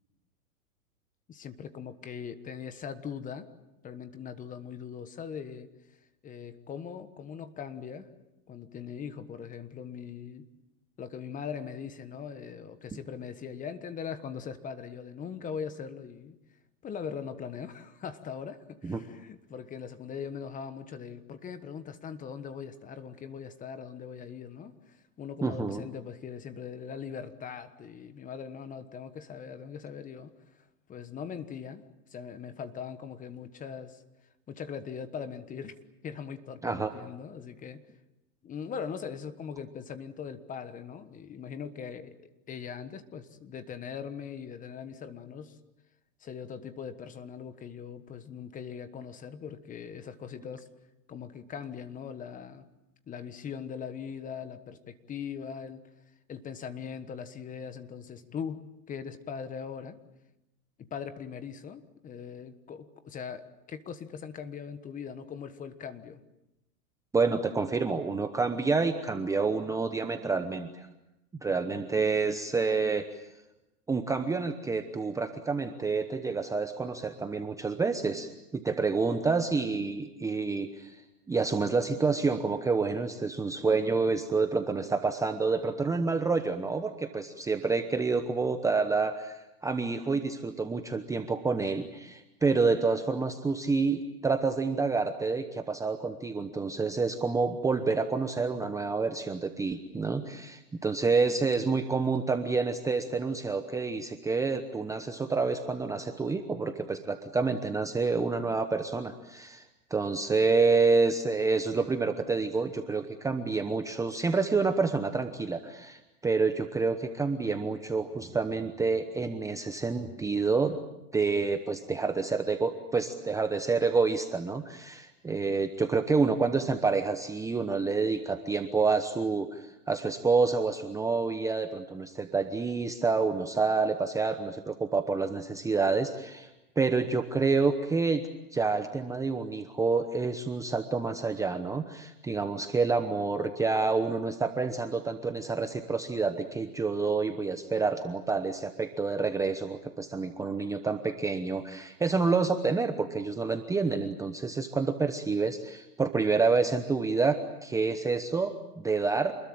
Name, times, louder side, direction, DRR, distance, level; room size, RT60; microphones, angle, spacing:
voice 1, 1.3-3.5 3.8-5.7 6.2-8.1 8.5-10.5 11.0-16.4 16.8-31.8 32.1-34.0 34.5-35.8 36.0-37.8 38.4-45.6 46.2-50.7 51.1-52.7 53.1-55.9 56.3-60.0 60.8-66.2, left 7 dB, 15° left, 11 dB, 1.3 m, -40 dB
voice 2, 25.4-25.9 36.6-36.9 67.1-70.9 71.4-73.0 73.9-81.0 81.3-109.6 109.9-120.8 121.1-136.5 136.8-138.2 138.5-159.3, right 4 dB, 5° right, 6 dB, 0.9 m, -28 dB
27.5 x 21.0 x 8.7 m, 0.93 s
hypercardioid pair, 140°, 45 cm